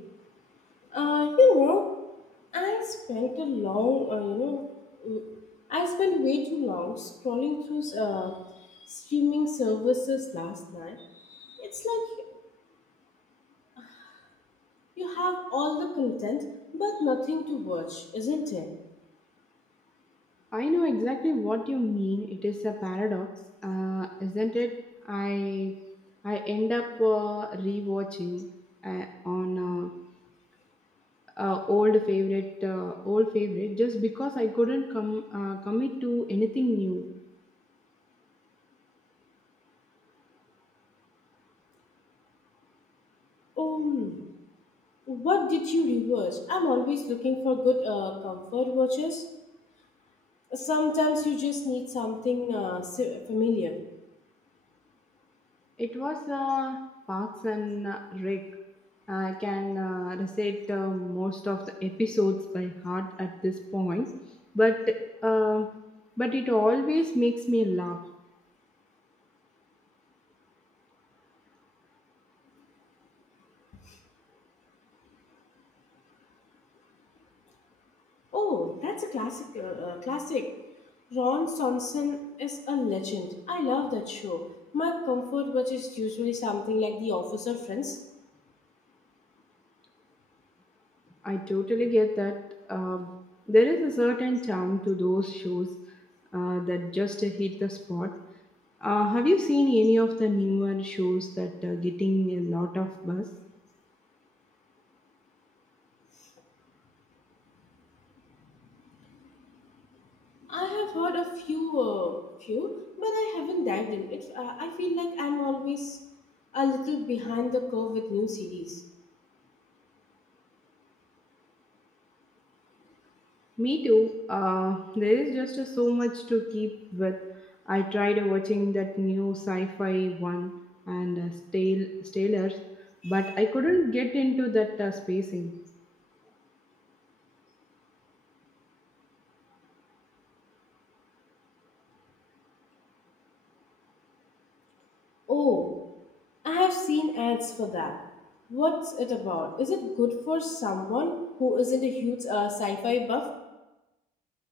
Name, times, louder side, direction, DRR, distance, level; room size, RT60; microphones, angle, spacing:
voice 1, 0.9-1.9 2.5-4.6 5.0-5.2 5.7-8.3 8.7-12.0 13.8-14.1 15.0-16.5 16.7-18.7 43.6-44.2 45.1-49.2 50.5-53.7 78.3-80.5 81.1-84.4 84.7-88.0 110.5-112.7 113.0-116.0 116.5-118.8 133.0-133.3 145.3-145.7 146.4-147.9 148.5-153.2, left 4 dB, 45° left, 3 dB, 1.6 m, -28 dB
voice 2, 20.5-23.3 23.6-24.7 25.1-25.7 26.2-28.4 28.8-29.9 31.4-37.1 55.8-56.8 57.1-58.4 59.1-64.1 64.5-64.9 65.2-65.7 66.2-68.0 91.2-92.4 92.7-93.1 93.5-95.7 96.3-98.1 98.8-103.2 123.6-127.2 127.7-130.5 130.9-132.6 133.0-135.5, left 1 dB, 5° left, 3 dB, 0.8 m, -27 dB
12.0 x 6.6 x 4.6 m, 1.0 s
cardioid pair, 110°, 17 cm